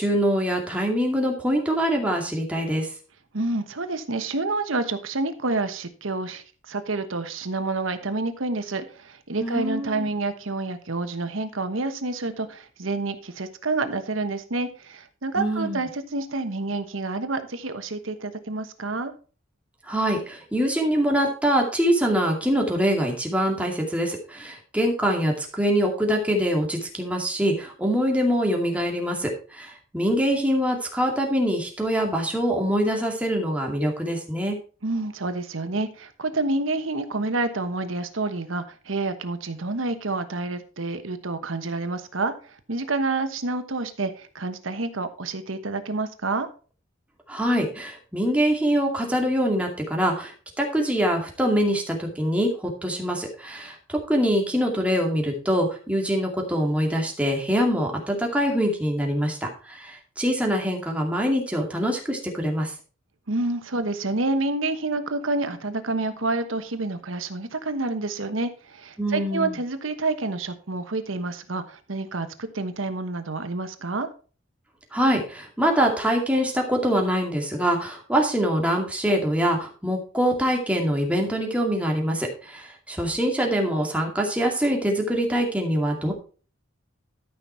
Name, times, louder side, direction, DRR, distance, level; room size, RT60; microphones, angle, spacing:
voice 1, 0.0-2.9 9.4-10.0 15.3-15.9 19.9-34.6 47.3-62.7 69.0-69.6 74.9-86.1, equal, 5° right, 0 dB, 2.3 m, -24 dB
voice 2, 3.3-19.1 34.8-46.5 63.3-74.1, right 3 dB, 85° right, 10 dB, 1.2 m, -28 dB
13.0 x 5.9 x 4.5 m, 0.38 s
head